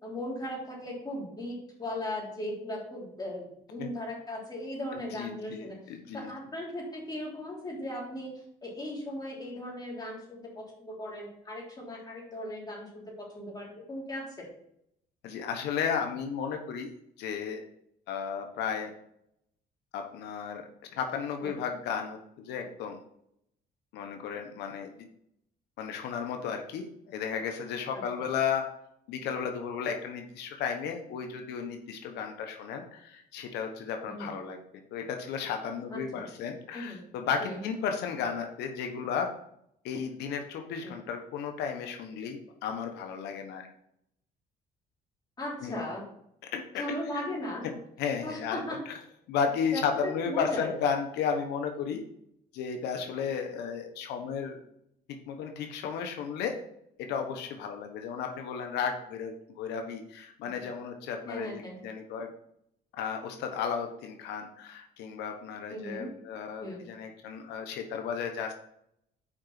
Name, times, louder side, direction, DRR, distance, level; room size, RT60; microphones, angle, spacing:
voice 1, 0.0-8.3 8.6-14.5 21.4-21.5 27.9-28.0 34.1-34.3 35.9-36.2 36.7-37.0 37.4-37.6 40.8-40.9 45.4-46.0 46.8-47.7 48.2-48.8 49.7-50.7 61.3-61.7 65.7-66.1 66.6-66.9, left 1 dB, 25° left, -3 dB, 3.5 m, -38 dB
voice 2, 4.9-6.3 15.2-16.9 17.2-17.7 18.1-18.9 19.9-23.0 23.9-25.1 25.8-28.7 29.1-34.6 34.9-39.3 39.8-43.6 45.6-45.8 46.5-47.0 48.0-49.0 49.3-52.0 52.5-54.6 55.3-56.5 57.0-62.3 63.0-68.5, left 6 dB, 85° left, 4 dB, 1.2 m, -34 dB
6.3 x 5.1 x 5.8 m, 0.73 s
cardioid pair, 110°, 17 cm